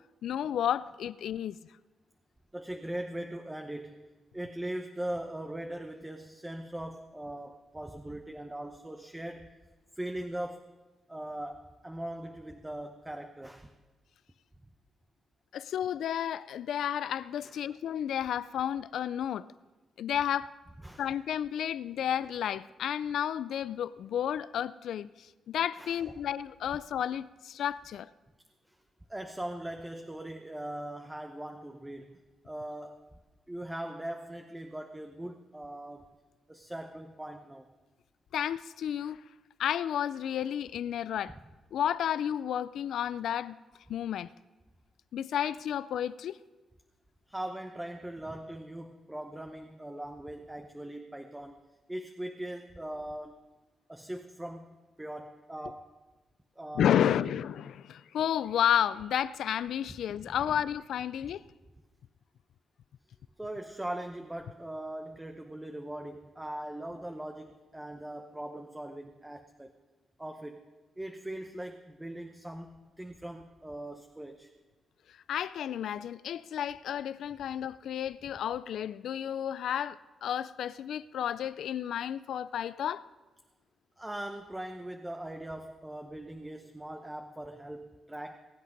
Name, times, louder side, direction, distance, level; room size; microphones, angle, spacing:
voice 1, 0.2-1.6 15.5-19.5 20.0-20.5 21.0-28.1 38.3-39.2 39.6-41.3 41.7-43.6 43.9-44.3 45.1-46.4 56.7-61.4 75.3-83.0, left 10 dB, 80° left, 0.3 m, -31 dB
voice 2, 2.5-4.0 4.3-9.5 9.9-10.7 11.1-13.7 17.4-17.6 20.8-21.1 25.8-26.0 28.7-28.8 29.1-32.2 32.4-33.1 33.5-36.1 36.5-37.7 47.3-51.6 51.9-53.4 53.9-54.7 55.0-55.9 56.6-57.3 63.4-69.7 70.2-70.6 71.0-74.5 84.0-88.4, right 1 dB, 10° right, 0.9 m, -40 dB
21.5 x 8.5 x 5.3 m
cardioid pair, 90°, 0 cm